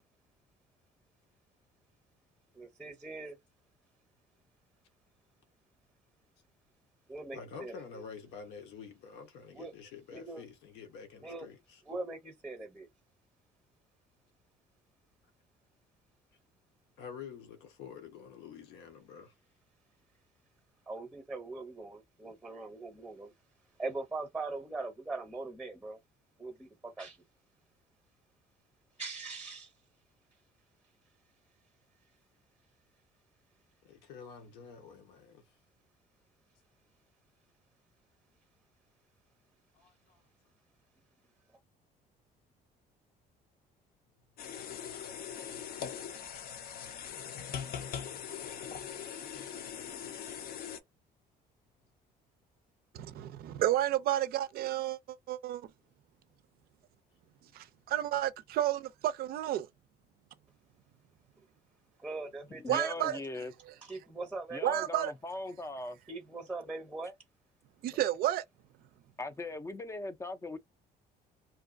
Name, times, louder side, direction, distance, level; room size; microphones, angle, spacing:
voice 1, 2.5-3.4 7.1-7.7 9.5-9.7 10.1-10.4 11.2-11.5 11.9-12.9 20.9-23.3 23.8-26.0 26.4-27.2 29.0-29.7 62.0-63.2 63.8-64.7 66.1-67.1, right 3 dB, 5° right, 0.7 m, -41 dB
voice 2, 7.3-11.8 17.0-19.3 33.8-35.4 39.7-40.2, left 6 dB, 85° left, 0.9 m, -48 dB
sound 1, 44.4-50.8, left 8 dB, 65° left, 0.6 m, -41 dB
voice 3, 52.9-55.7 57.5-59.7 62.7-63.2 64.6-65.1 67.8-68.4, right 13 dB, 65° right, 0.4 m, -31 dB
voice 4, 62.5-63.5 64.5-66.0 69.2-70.6, left 2 dB, 15° left, 0.4 m, -39 dB
2.5 x 2.3 x 2.5 m
cardioid pair, 110°, 17 cm